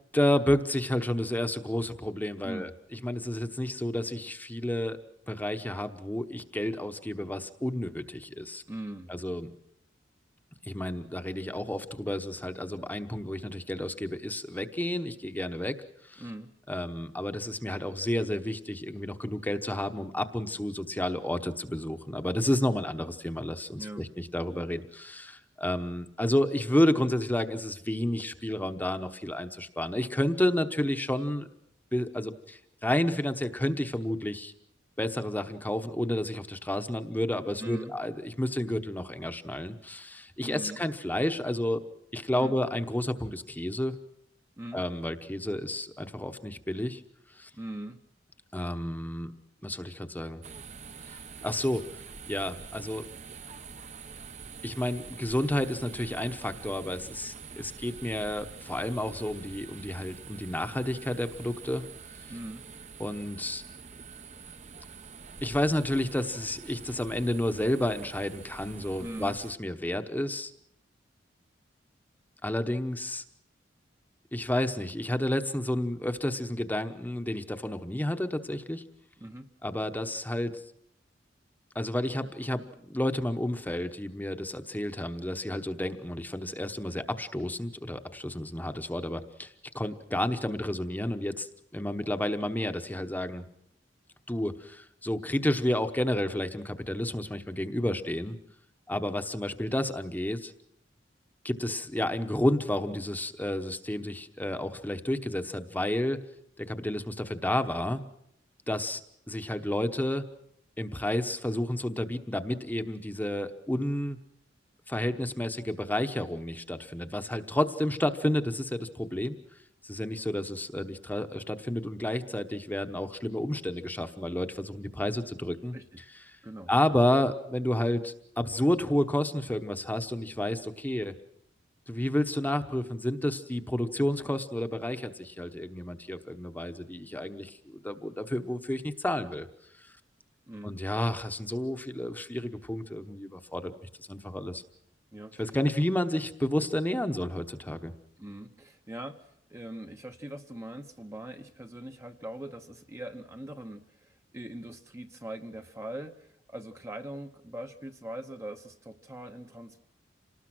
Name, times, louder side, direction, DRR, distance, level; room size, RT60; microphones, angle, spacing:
voice 1, 0.1-5.0 5.3-8.6 9.1-9.5 10.6-15.8 16.0-16.2 16.7-31.5 31.9-34.5 35.0-41.8 42.1-44.0 44.7-47.0 47.4-47.5 48.5-49.3 49.6-50.4 51.1-51.2 51.4-51.8 52.3-53.0 54.6-61.8 63.0-63.6 65.4-70.5 72.4-73.2 74.3-78.8 79.6-80.6 81.7-91.5 91.7-93.4 94.3-98.4 98.9-100.5 101.4-106.2 106.6-108.0 108.7-109.0 109.3-110.2 110.8-114.2 114.9-119.4 119.8-125.8 126.3-126.4 126.7-131.1 131.9-139.5 140.6-143.7 144.1-144.6 145.4-147.9, left 1 dB, 10° left, 8 dB, 1.0 m, -30 dB
voice 2, 8.7-9.1 16.2-16.5 23.8-24.1 37.6-38.0 40.4-40.8 42.3-42.6 44.6-44.8 47.5-48.0 62.3-62.7 69.0-69.4 79.2-79.5 125.7-126.0 126.4-126.7 140.5-140.8 145.1-145.6 148.2-159.8, right 1 dB, 15° right, 5 dB, 0.9 m, -41 dB
sound 1, 50.4-69.5, right 5 dB, 40° right, 0.9 m, -46 dB
27.0 x 19.0 x 6.1 m, 0.73 s
head